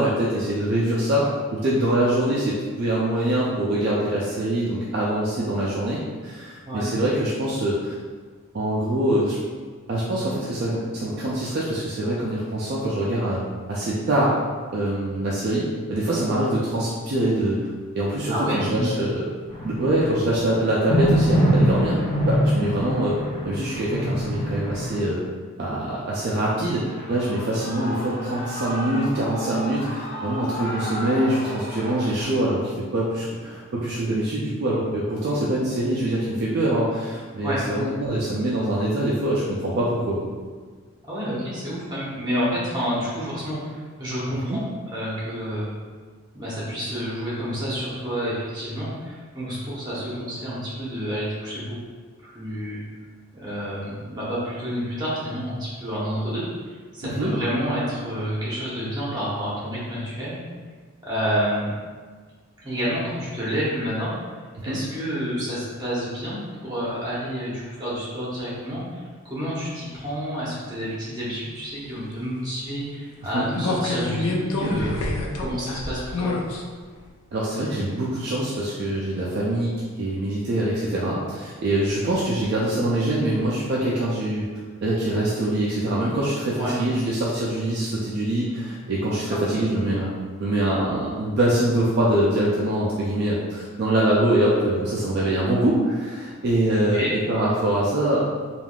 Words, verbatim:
pourrais peut-être essayer de réduire ça ou peut-être dans la journée, c'est peut-être trouver un moyen pour regarder la série, donc avancer dans la journée. Mais Ouais. c'est vrai que je pense, heu, en gros, heu, j ah, je pense en fait que ça ça me crée un petit stress parce que c'est vrai qu'en y repensant, quand je regarde a assez tard, hem, la série, bah, des fois ça m'arrive de transpirer de et en plus Ah surtout quand ouais? je lâche, heu, le ouais, quand je lâche la la tablette aussi avant d'aller dormir, bah, je mets vraiment, heu, même si je suis quelqu'un qui a un sommeil quand même assez, heu, a assez rapide, là je mets facilement des fois trente-cinq minutes, quarante-cinq minutes, vraiment entre mon sommeil, je suis transpirant, j'ai chaud alors qu'il fait pas plus chaud pas plus chaud que d'habitude du coup, alors que pourtant c'est pas une série, je veux dire qui me fait peur, hein, mais Ouais. c'est vrai que ça me met dans un état des fois, je comprends pas pourquoi, quoi. Ah ouais, OK, c'est ouf quand même. Mais en fait, enfin, du coup, forcément, je comprends, heu, que, bah, ça puisse, heu, jouer comme ça sur toi effectivement. Donc c'est pour ça, ce conseil un petit peu d'aller te coucher beaucoup plus, hem, bah, pas plus tôt ni plus tard finalement, un petit peu un entre-deux. Ça Mmh peut mh. vraiment être, heu, quelque chose de bien par rapport à ton rythme actuel. Hem, également quand tu te lèves le matin, Mmh mh. est-ce que, heu, ça se passe bien pour, heu, aller, heu, du coup faire du sport directement? Comment tu t'y prends? Est-ce que tu as des petites habitudes, tu sais, qui vont te motiver à te sortir du lit, heu, comment ça se passe pour toi? Alors c'est vrai que j'ai beaucoup de chance parce que j'ai de la famille qui est militaire et cetera et heu, je pense que j'ai gardé ça dans les gènes, mais moi je suis pas quelqu'un du heu, qui reste au lit et cetera. Même quand je suis très Ouais. fatigué, je vais sortir du lit, sauter du lit et quand je suis très fatigué, je me mets un je me mets un une bassine d'eau froide directement entre guillemets, heu, «dans le lavabo» et hop, comme ça, ça me réveille un bon coup et heu OK. et par rapport à ça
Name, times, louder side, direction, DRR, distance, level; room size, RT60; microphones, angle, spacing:
voice 1, 0.0-7.9 8.5-9.4 9.9-13.4 13.7-14.3 14.7-17.6 17.9-19.2 19.6-22.0 22.3-23.2 23.4-25.2 25.6-40.3 44.5-44.6 57.0-57.3 64.7-64.8 73.3-73.5 77.3-79.7 80.0-84.5 84.8-90.1 90.4-97.0 97.3-98.2, right 1 dB, 50° right, -6 dB, 0.3 m, -24 dB
voice 2, 18.3-19.0 37.4-37.6 41.1-44.6 44.9-45.7 46.3-51.8 52.2-52.8 53.3-60.4 61.0-61.7 62.6-64.1 64.6-75.1 75.4-76.3 86.6-86.8 89.3-89.7 96.9-97.1, equal, 20° right, -9 dB, 0.8 m, -29 dB
sound 1, 19.5-25.0, equal, 25° left, 0.9 m, -23 dB
Shout / Cheering, 26.8-32.2, left 1 dB, 45° left, 1.2 m, -34 dB
sound 2, 73.5-76.6 77.0-77.1, left 2 dB, 80° left, 0.4 m, -27 dB
3.4 x 2.4 x 2.3 m, 1.5 s
head